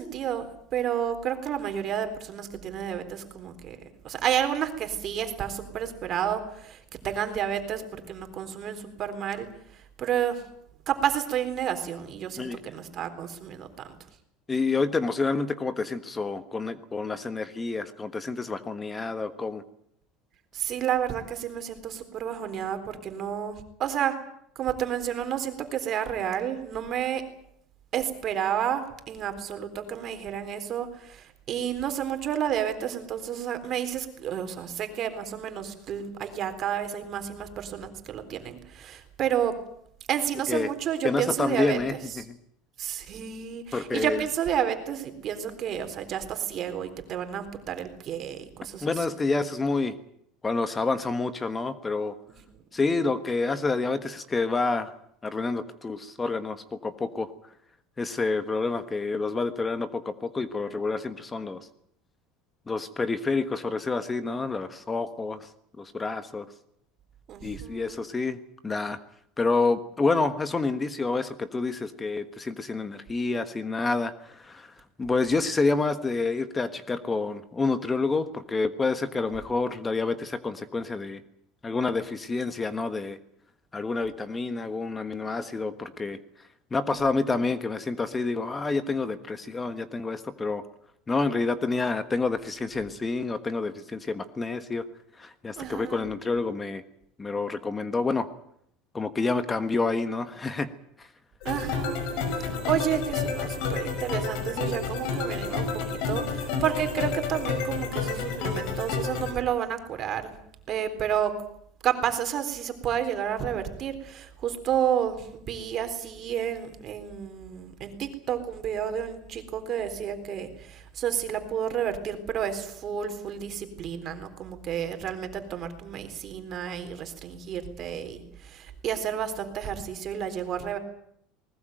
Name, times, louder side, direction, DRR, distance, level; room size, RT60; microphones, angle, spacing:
voice 1, 0.0-3.8 4.0-10.4 10.9-14.0 20.5-24.1 24.6-27.2 27.9-39.6 40.1-41.8 42.2-42.3 42.8-48.9 67.3-68.0 86.9-87.0 95.6-96.1 101.4-102.1 102.4-110.3 110.7-111.3 111.8-130.8, right 9 dB, 40° right, 8 dB, 3.8 m, -31 dB
voice 2, 14.5-19.6 40.5-40.7 41.0-42.3 43.7-44.2 48.8-50.0 50.4-52.2 52.7-54.9 55.2-57.3 58.0-61.6 62.7-65.5 65.8-66.5 67.4-68.4 68.6-69.0 69.4-74.7 75.0-81.2 81.6-83.2 83.7-86.2 86.7-90.6 91.1-94.9 95.2-96.8 97.2-98.3 98.9-100.7 101.0-101.1, left 3 dB, 15° left, 11 dB, 1.4 m, -28 dB
sound 1, 101.4-109.3, left 4 dB, 70° left, 5.9 m, -30 dB
20.0 x 19.5 x 9.2 m, 0.71 s
supercardioid pair, 135°, 0 cm